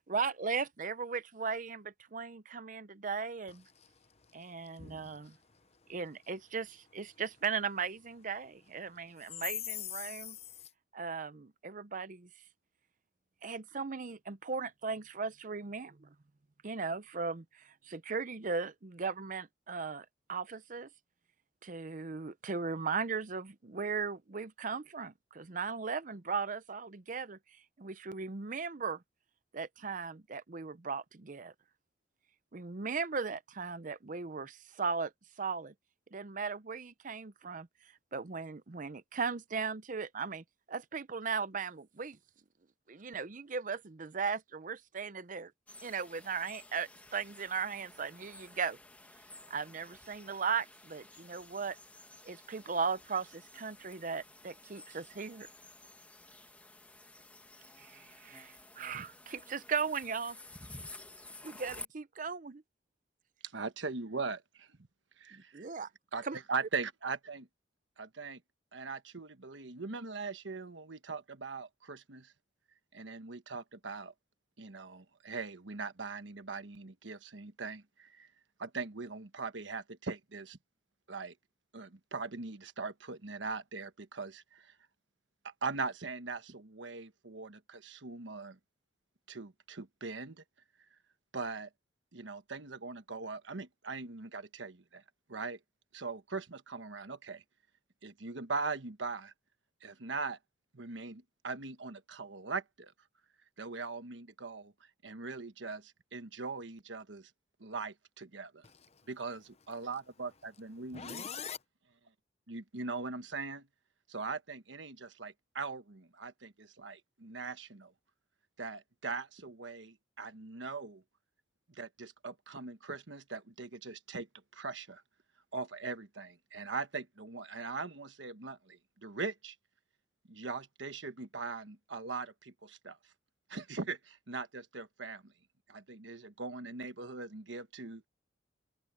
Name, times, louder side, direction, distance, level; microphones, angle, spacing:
voice 1, 0.1-3.6 4.3-5.4 5.9-10.4 10.9-12.3 13.4-16.1 16.6-20.9 21.6-27.4 27.8-29.0 29.5-31.5 32.5-35.1 35.4-35.7 36.1-37.7 38.1-42.2 42.9-45.5 45.8-48.8 49.5-51.8 52.2-55.5 57.8-60.4 61.4-62.6 65.3-65.9 66.2-66.4, right 5 dB, 45° right, 0.7 m, -37 dB
voice 2, 4.2-5.6 9.3-10.7 108.6-109.0 110.9-111.6, left 9 dB, 35° left, 0.8 m, -43 dB
sound 1, 45.7-61.9, left 2 dB, 10° left, 1.7 m, -53 dB
voice 3, 63.4-64.8 65.2-65.7 66.1-67.5 68.0-68.4 68.7-72.3 72.9-74.1 74.6-78.3 78.6-80.6 81.1-81.3 81.7-84.7 85.4-88.6 89.3-90.4 91.3-91.7 92.1-95.0 95.3-95.6 95.9-97.4 98.0-99.3 99.8-100.4 100.7-102.9 103.6-104.7 105.0-107.3 107.6-108.6 109.1-111.2 112.5-113.7 114.1-117.9 118.6-121.0 121.7-124.3 124.5-125.0 125.5-129.5 130.3-133.0 133.5-135.3 135.7-138.1, right 4 dB, 80° right, 1.2 m, -41 dB
head